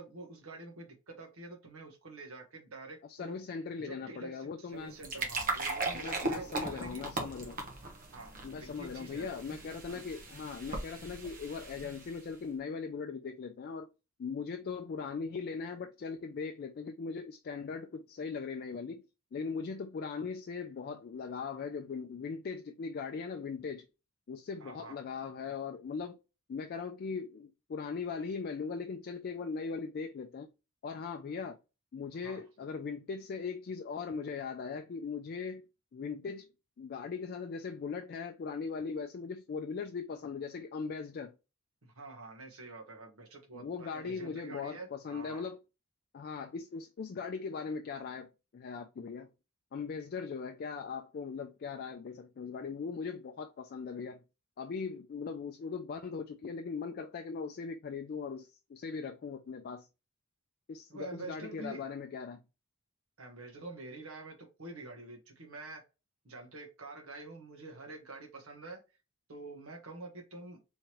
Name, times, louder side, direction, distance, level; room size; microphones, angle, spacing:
voice 1, 0.0-3.4 3.8-7.0 8.1-8.3 8.6-9.3 9.9-10.0 24.6-25.0 32.2-32.4 41.8-45.5 60.9-61.8 63.2-65.8 66.2-68.8 69.3-70.6, right 2 dB, 70° right, 1.2 m, -47 dB
voice 2, 3.1-4.9 5.9-7.6 8.4-13.9 14.2-19.0 19.3-23.8 24.3-26.2 26.5-30.5 30.8-31.6 31.9-36.5 36.8-41.3 43.5-45.6 46.1-49.3 49.7-54.2 54.6-59.9 60.7-62.4, left 5 dB, 45° left, 0.3 m, -39 dB
sound 1, 4.8-12.3, right 3 dB, 40° right, 0.9 m, -38 dB
3.6 x 3.0 x 3.0 m
head